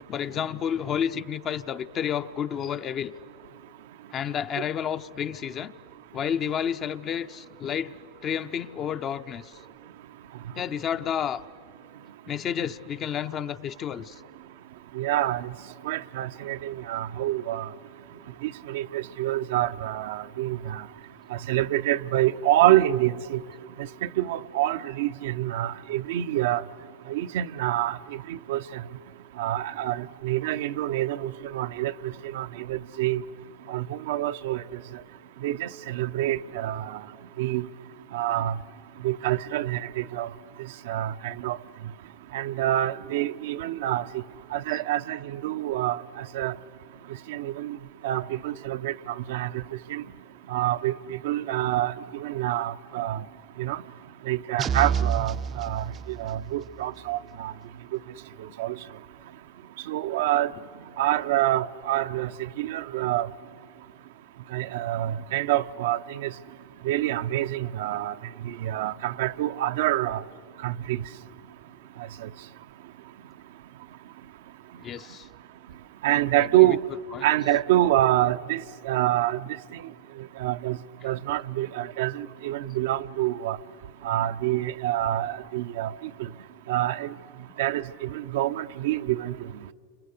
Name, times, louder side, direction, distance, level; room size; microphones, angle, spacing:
voice 1, 0.1-3.1 4.1-5.7 6.1-7.9 8.2-9.6 10.6-11.4 12.3-14.2 74.8-75.3 76.4-76.8 77.1-77.2, left 8 dB, 35° left, 0.8 m, -30 dB
voice 2, 15.0-15.5 15.9-17.7 18.4-20.8 21.3-23.4 23.8-26.6 27.1-28.0 28.3-28.8 29.4-31.9 32.2-33.2 33.7-34.6 35.4-37.0 37.4-37.7 38.1-38.5 39.0-40.3 40.9-41.6 42.3-44.0 44.5-46.5 47.3-47.8 48.0-48.9 49.3-49.6 49.9-50.0 50.5-53.2 53.6-53.8 54.3-55.8 56.2-57.5 58.6-58.8 59.9-60.5 61.0-62.3 62.6-63.3 64.5-66.3 66.8-68.1 68.4-70.2 70.6-71.0 72.2-72.3 76.0-76.8 77.2-79.4 80.4-80.8 81.0-83.6 84.0-85.9 86.7-87.1 87.6-89.3, right 14 dB, 70° right, 0.7 m, -26 dB
sound 1, 54.6-56.5, right 7 dB, 30° right, 0.6 m, -28 dB
29.5 x 27.0 x 6.7 m
hypercardioid pair, 115°, 0 cm